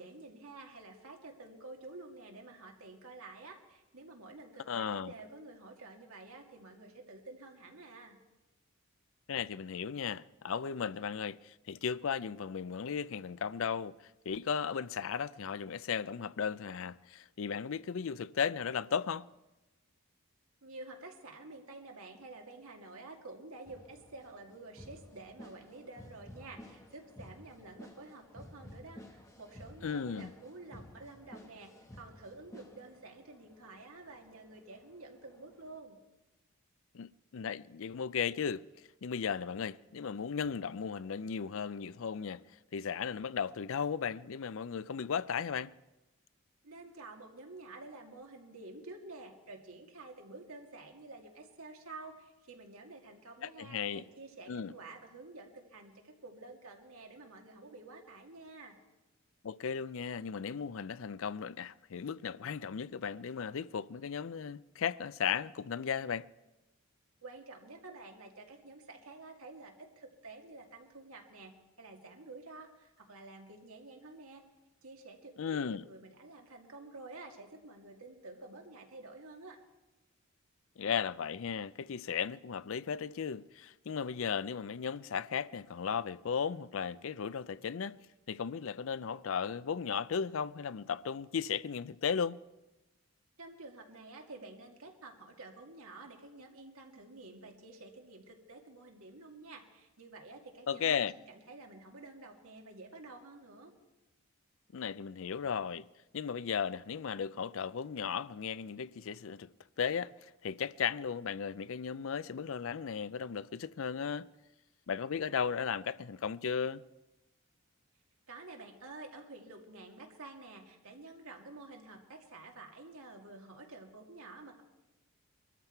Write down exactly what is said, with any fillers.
dễ nhìn ha, hay là phát cho từng cô chú luôn nè để mà họ tiện coi lại á. Nếu mà mỗi lần thực hành À, đều có người hỗ trợ như vậy á, thì mọi người sẽ tự tin hơn hẳn à. cái này thì mình hiểu nha. Ở với mình thì bạn ơi, thì chưa có ai dùng phần mềm quản lý khách hàng thành công đâu. Chỉ có ở bên xã đó thì họ dùng Excel tổng hợp đơn thôi à. Thì bạn có biết cái ví dụ thực tế nào để làm tốt không? Nhiều hợp tác xã ở miền Tây nè bạn, hay là ven Hà Nội á, cũng đã dùng Excel hoặc là Google Sheets để mà quản lý đơn rồi nha, giúp giảm nhầm lẫn và phối hợp tốt hơn nữa đó. Một số nơi như là Ừm, Phú Lộc ở Lâm Đồng nè, còn thử ứng dụng đơn giản trên điện thoại á, và nhờ người trẻ hướng dẫn từng bước luôn. ừm, đấy, vậy cũng ok chứ. Nhưng bây giờ nè bạn ơi, nếu mà muốn nhân rộng mô hình lên nhiều hơn, nhiều thôn nha, thì xã này nó bắt đầu từ đâu á bạn, để mà mọi người không bị quá tải hả bạn? Nên chọn một nhóm nhỏ để làm mô hình điểm trước nè, rồi triển khai từng bước đơn giản như là dùng Excel sau. Khi mà nhóm này thành công đó Cách này ha, hãy hay. chia sẻ kết Ừm. quả và hướng dẫn thực hành cho các vùng lân cận nè, để mà mọi người không có bị quá tải nha. OK luôn nha, nhưng mà nếu mô hình đã thành công rồi nè, thì bước nào quan trọng nhất các bạn để mà thuyết phục mấy cái nhóm, ơ, khác ở xã cùng tham gia các bạn? Quan trọng nhất các bạn là cho các nhóm xã khác á, thấy lợi ích thực tế như là tăng thu nhập nè, hay là giảm rủi ro, hoặc là làm việc nhẹ nhàng hơn nè. Chia sẻ trực tiếp từ Ừm, người mà đã làm thành công rồi á, sẽ giúp mọi người tin tưởng và bớt ngại thay đổi hơn á. ra là vậy ha, cái chia sẻ nó cũng hợp lý phết đó chứ. Nhưng mà bây giờ nếu mà mấy nhóm xã khác nè còn lo về vốn hoặc là cái rủi ro tài chính á, thì không biết là có nên hỗ trợ vốn nhỏ trước hay không? Hay là mình tập trung chia sẻ kinh nghiệm thực tế luôn? Trong trường hợp này á, thì bạn nên kết hợp hỗ trợ vốn nhỏ để các nhóm yên tâm thử nghiệm và chia sẻ kinh nghiệm thực tế từ mô hình điểm luôn nha. Như vậy á, thì các nhóm nhỏ OK, sẽ cảm thấy là mình không có đơn độc nè, và dễ bắt đầu hơn nữa. cái này thì mình hiểu rồi. Nhưng mà bây giờ nè, nếu mà được hỗ trợ vốn nhỏ và nghe những cái chia sẻ sự thực thực tế á, thì chắc chắn luôn các bạn ơi, mấy cái nhóm mới sẽ bớt lo lắng nè, có động lực thử sức hơn á. Bạn có biết ở đâu đã làm cách này thành công chưa? Có nè bạn ơi, ở huyện Lục Ngạn, Bắc Giang nè, đã nhân rộng cái mô hình hợp tác xã vải nhờ vừa hỗ trợ vốn nhỏ mà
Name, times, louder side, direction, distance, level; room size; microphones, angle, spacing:
voice 1, 0.0-8.2 20.6-36.0 46.6-58.8 67.2-74.4 74.8-79.6 93.4-103.7 118.3-124.6, right 2 dB, 75° right, 2.3 m, -50 dB
voice 2, 4.7-5.1 9.3-14.0 14.3-19.3 29.8-30.3 36.9-38.7 39.0-42.4 42.7-45.7 53.4-54.0 54.5-54.7 59.4-66.3 75.4-75.8 80.8-88.0 88.3-92.4 100.7-101.1 104.7-105.8 106.1-114.3 114.9-116.8, left 7 dB, 65° left, 0.4 m, -36 dB
sound 1, 23.7-35.8, left 1 dB, 15° left, 1.2 m, -54 dB
23.5 x 13.5 x 4.5 m
head